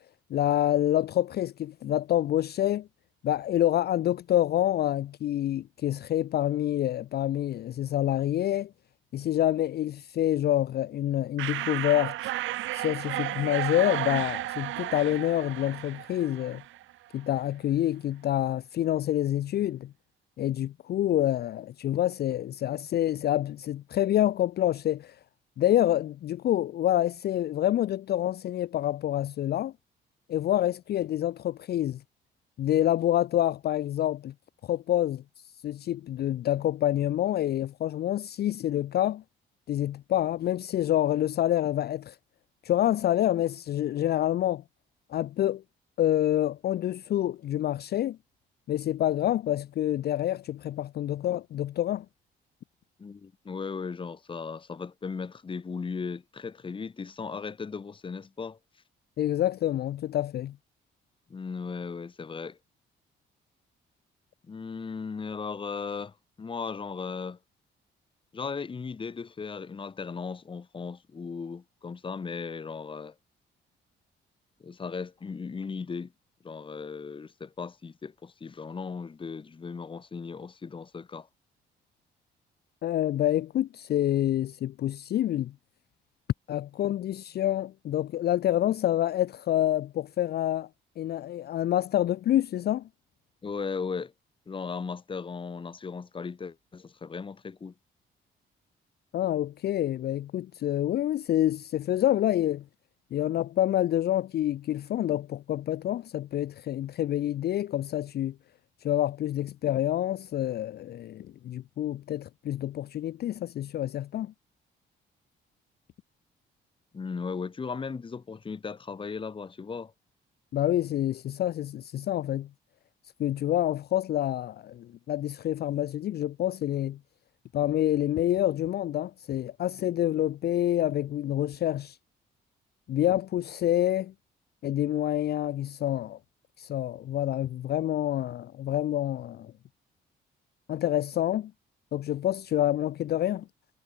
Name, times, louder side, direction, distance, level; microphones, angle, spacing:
voice 1, 0.3-2.9 3.2-8.7 9.1-12.1 12.7-16.6 17.1-19.9 20.4-25.1 25.6-29.7 30.3-32.0 32.6-34.3 34.6-35.2 35.6-39.2 39.7-42.2 42.6-44.6 45.1-45.6 46.0-48.2 48.7-52.0 59.2-60.5 82.8-85.5 86.5-90.7 91.0-92.8 99.1-102.6 103.1-108.3 108.8-114.3 120.5-122.5 123.2-127.0 127.5-132.0 132.9-134.1 134.6-136.2 136.6-139.5 140.7-141.5 141.9-143.4, left 12 dB, 55° left, 0.4 m, -27 dB
sound 1, 11.4-16.9, right 15 dB, 75° right, 0.6 m, -33 dB
voice 2, 53.0-58.6 61.3-62.6 64.5-67.4 68.3-73.1 74.6-76.1 76.4-81.3 93.4-94.1 94.5-97.7 116.9-119.9, left 5 dB, 25° left, 0.8 m, -37 dB
cardioid pair, 90°, 20 cm